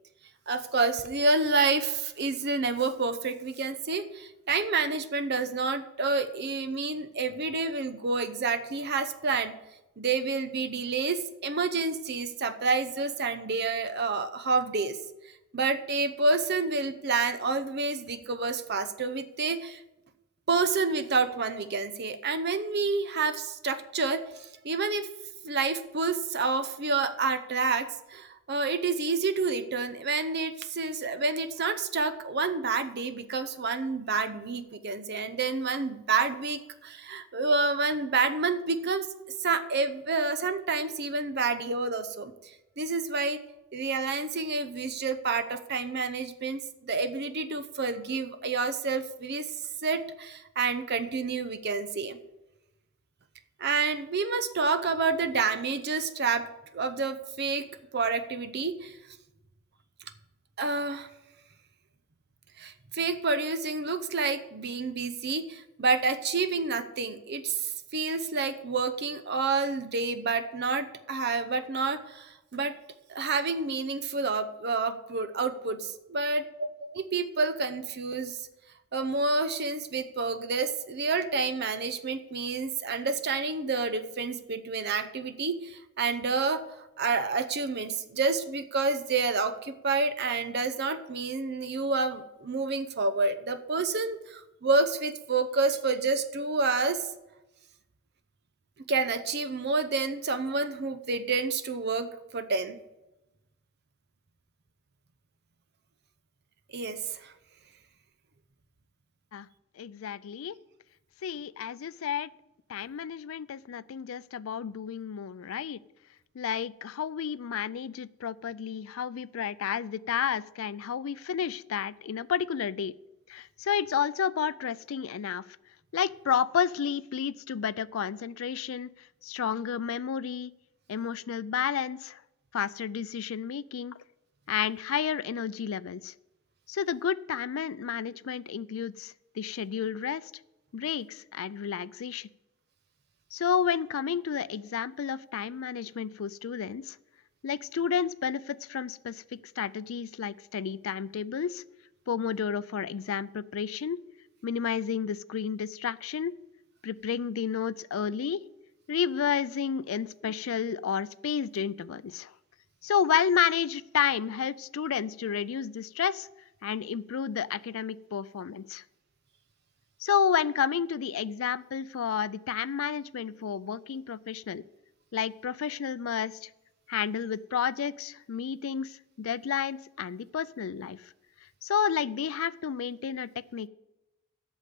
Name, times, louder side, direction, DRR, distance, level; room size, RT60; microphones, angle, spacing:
voice 1, 0.5-9.5 10.0-15.0 15.5-19.8 20.5-25.1 25.4-39.1 39.4-42.3 42.8-43.4 43.7-49.5 49.8-52.2 53.6-56.5 56.7-57.7 57.9-59.0 60.6-61.1 62.6-72.7 73.1-78.5 78.9-86.6 87.0-97.1 98.9-102.8 106.7-107.3, right 4 dB, 50° right, 11 dB, 0.7 m, -29 dB
voice 2, 109.8-110.6 111.2-112.3 112.7-115.8 116.4-122.9 123.3-125.5 125.9-128.9 129.2-130.5 130.9-132.2 132.5-133.9 134.5-136.1 136.7-140.3 140.7-142.3 143.3-147.0 147.4-151.6 152.1-154.0 154.4-156.3 156.8-158.4 158.9-162.3 162.8-166.3 166.6-168.8 170.0-174.6 175.1-176.5 176.9-181.1 181.6-183.7, left 8 dB, 80° left, 19 dB, 0.4 m, -31 dB
8.5 x 6.3 x 8.2 m, 0.95 s
head